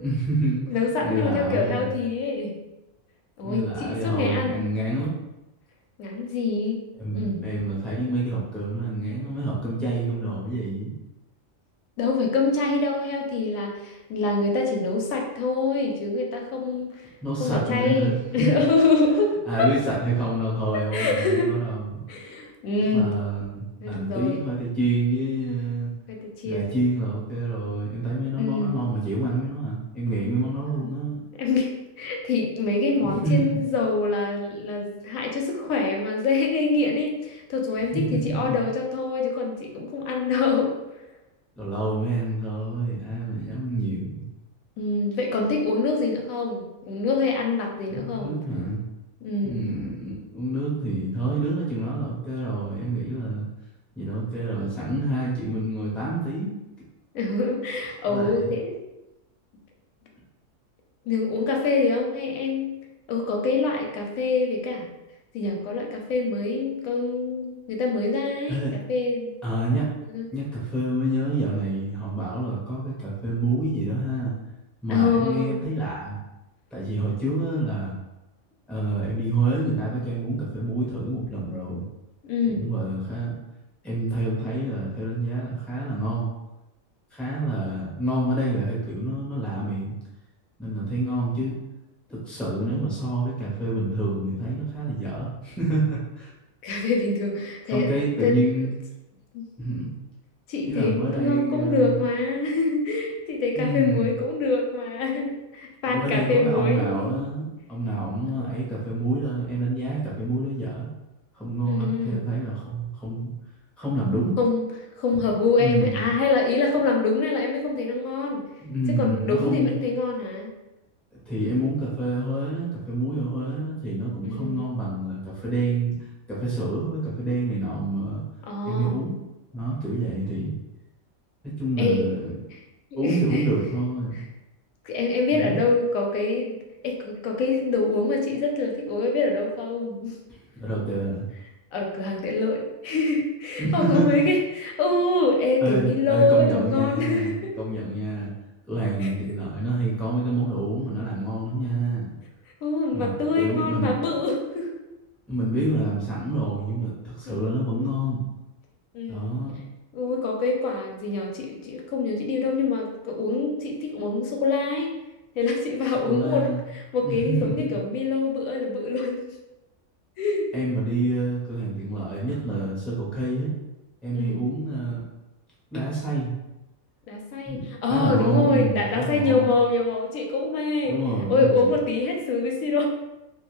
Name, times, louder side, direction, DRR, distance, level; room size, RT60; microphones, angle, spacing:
voice 1, 0.0-1.9 3.4-5.1 7.0-10.9 17.2-18.5 19.5-22.0 22.9-25.9 26.4-31.2 33.0-33.5 37.9-38.6 41.6-44.2 47.9-48.8 49.4-53.5 54.0-56.5 58.1-58.5 68.5-68.7 69.4-69.9 70.3-74.3 74.8-76.2 76.7-77.9 78.7-81.8 82.5-83.3 83.8-86.3 87.1-89.9 90.6-91.5 92.1-96.3 97.7-98.7 99.6-99.9 100.7-102.0 103.6-104.1 105.9-110.9 111.3-113.3 113.8-114.4 115.6-116.0 118.6-119.7 121.3-125.9 126.3-128.2 128.6-129.1 129.5-130.5 131.6-132.3 132.9-134.2 135.3-135.6 140.3-141.3 143.6-144.2 145.6-148.3 148.7-152.1 152.9-153.9 155.3-158.2 159.1-159.6 166.0-166.6 167.0-167.8 170.5-173.5 174.0-175.0 175.7-176.3 177.5-179.5 180.8-181.7, right 2 dB, ahead, -7 dB, 0.5 m, -27 dB
voice 2, 0.7-2.5 3.4-4.6 6.0-6.8 7.1-7.5 12.0-17.1 17.4-19.7 20.9-21.5 22.1-23.1 23.8-24.5 26.1-26.7 28.4-28.8 30.8-30.9 31.4-31.7 32.0-40.7 44.8-48.3 49.2-49.6 57.1-58.8 61.1-62.8 63.1-64.9 65.3-69.3 70.1-70.3 74.9-75.6 82.2-82.6 96.6-97.9 98.2-98.3 99.3-99.5 100.5-107.1 108.4-108.5 111.6-112.2 114.4-114.6 115.0-118.4 118.9-120.5 124.2-124.6 128.5-129.0 131.8-132.1 132.9-133.5 134.9-136.6 136.8-140.2 141.7-147.5 149.0-149.1 152.6-154.7 157.3-157.5 158.9-159.3 159.9-164.9 165.4-169.2 170.2-170.5 174.1-174.5 177.1-181.0 181.3-182.9, left 3 dB, 85° left, 1 dB, 1.0 m, -25 dB
2.4 x 2.3 x 3.0 m, 0.97 s
omnidirectional pair, 1.4 m